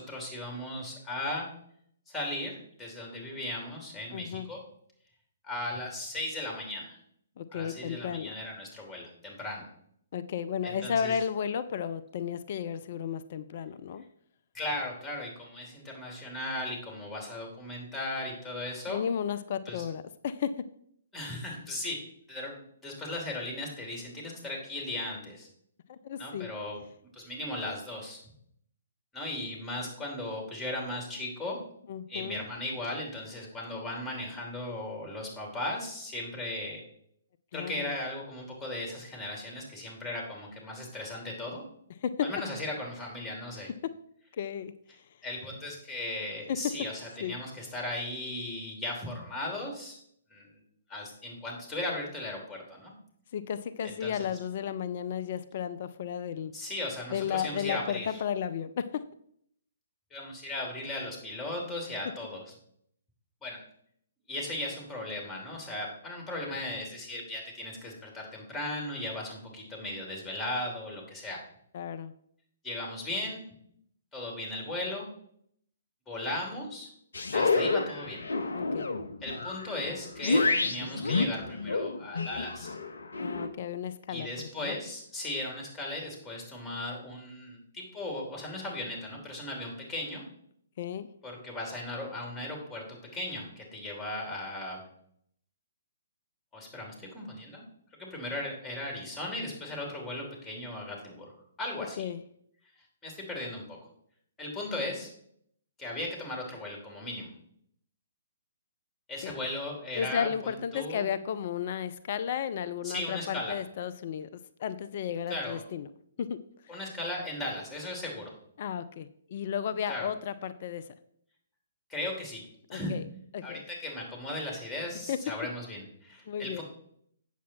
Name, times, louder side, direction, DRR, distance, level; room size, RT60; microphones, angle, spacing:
voice 1, 0.0-1.5 2.1-4.6 5.4-7.0 7.5-9.7 10.6-11.2 14.5-19.0 19.7-19.8 21.1-22.0 22.3-25.5 26.2-26.8 27.1-28.2 29.1-31.6 32.1-36.8 37.5-41.6 42.2-43.7 45.2-50.0 50.3-50.5 50.9-52.9 53.8-54.3 56.5-58.2 60.1-62.4 63.4-63.6 64.3-71.4 72.6-73.4 74.1-75.1 76.1-76.9 77.3-78.2 79.2-82.8 84.1-90.2 91.2-94.8 96.5-97.6 98.0-101.3 101.6-102.1 103.0-103.8 104.4-105.1 105.8-107.3 109.1-111.1 112.8-113.6 115.3-115.6 116.7-118.3 119.9-120.1 121.9-122.4 122.7-123.0 123.4-126.6, left 1 dB, 10° left, 1 dB, 2.9 m, -37 dB
voice 2, 4.1-4.5 7.4-8.3 10.1-14.0 18.9-20.6 26.0-26.5 31.9-32.4 37.5-37.9 42.0-42.2 44.4-44.7 46.5-46.6 47.2-47.3 53.3-56.5 57.1-59.0 71.7-72.1 78.5-78.9 83.2-84.8 90.8-91.1 102.0-102.2 109.2-109.3 109.9-115.9 116.2-116.4 116.7-116.8 118.6-120.8 122.7-123.0 123.3-123.6 125.1-125.2 126.3-126.6, left 8 dB, 45° left, 13 dB, 0.5 m, -33 dB
sound 1, 77.1-83.5, left 3 dB, 70° left, 0.8 m, -29 dB
8.4 x 7.1 x 4.3 m, 0.68 s
figure-of-eight pair, 125°, 0 cm